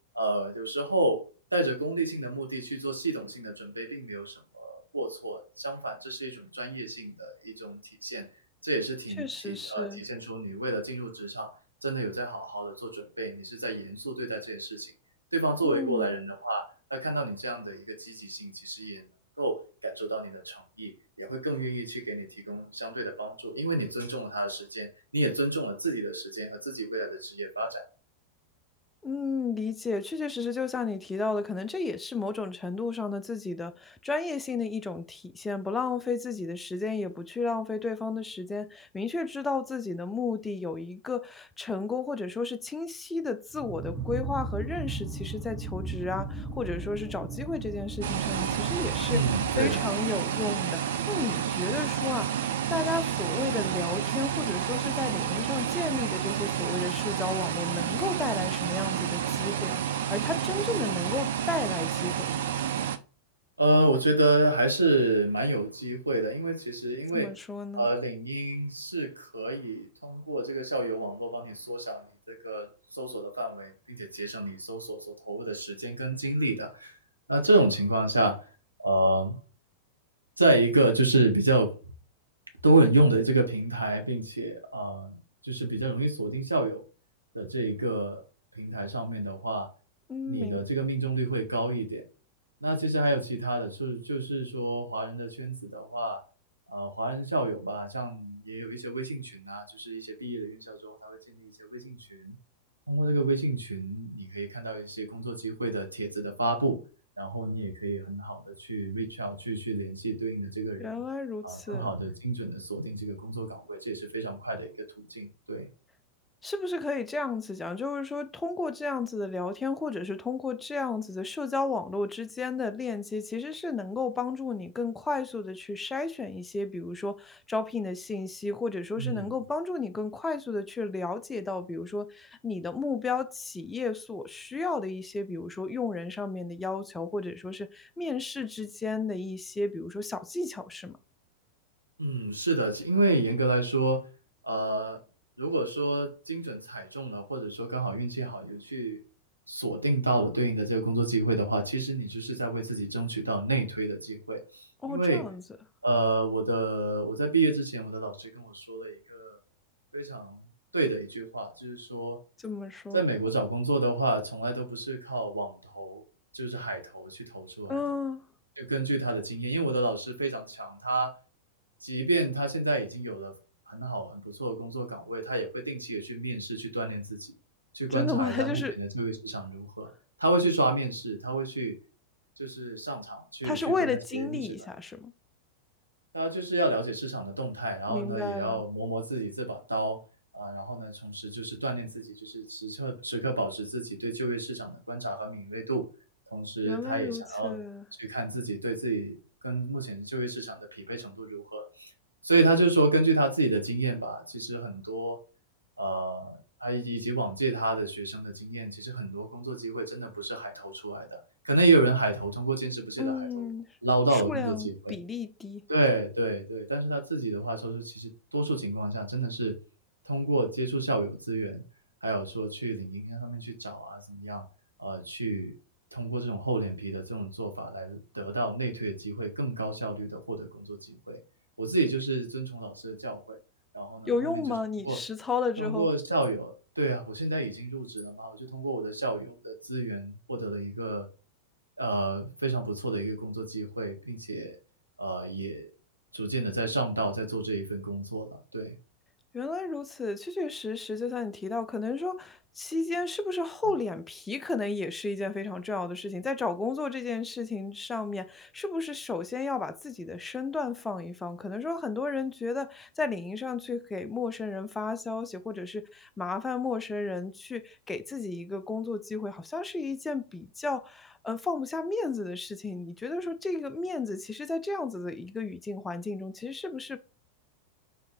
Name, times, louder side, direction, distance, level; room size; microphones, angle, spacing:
voice 1, 0.1-1.2 1.5-8.3 8.6-11.5 11.8-14.9 15.3-19.1 19.4-20.9 21.2-27.8 49.1-49.9 63.6-67.3 67.7-76.9 77.3-78.4 78.8-79.4 80.4-81.7 82.6-85.2 85.4-86.8 87.3-88.2 88.5-89.7 90.3-92.0 92.6-96.2 96.7-102.4 102.9-106.8 107.2-111.0 111.4-114.7 115.1-115.7 129.0-129.3 142.0-144.0 144.4-145.0 145.4-149.0 149.5-155.2 155.8-159.4 159.9-160.4 160.7-162.2 162.9-166.0 166.3-167.8 168.6-171.1 171.8-173.3 173.7-177.3 177.7-179.9 180.2-181.7 182.4-184.4 186.1-190.0 190.3-195.8 196.3-197.6 198.0-199.2 199.4-201.9 202.2-205.2 205.8-211.2 211.4-213.5 213.8-215.0 215.7-219.5 220.1-221.6 222.0-224.4 224.8-225.5 225.9-231.2 231.6-233.4 233.7-234.4 234.8-235.0 235.6-241.1 241.8-244.5 245.0-245.7 246.1-248.8, right 2 dB, 85° right, 0.8 m, -29 dB
voice 2, 9.2-10.0 15.6-16.2 29.0-49.2 49.5-62.3 67.1-67.9 90.1-90.6 110.8-111.9 116.4-141.0 154.8-155.4 162.4-163.0 167.7-168.3 177.9-178.8 183.4-185.1 187.9-188.6 196.6-197.8 213.0-213.8 214.1-215.6 234.1-235.9 249.3-277.0, left 3 dB, 15° left, 0.4 m, -33 dB
sound 1, 43.5-50.1, right 3 dB, 10° right, 0.9 m, -36 dB
sound 2, 48.0-63.0, right 9 dB, 60° right, 0.4 m, -30 dB
4.4 x 2.6 x 3.7 m
figure-of-eight pair, 90°, 0 cm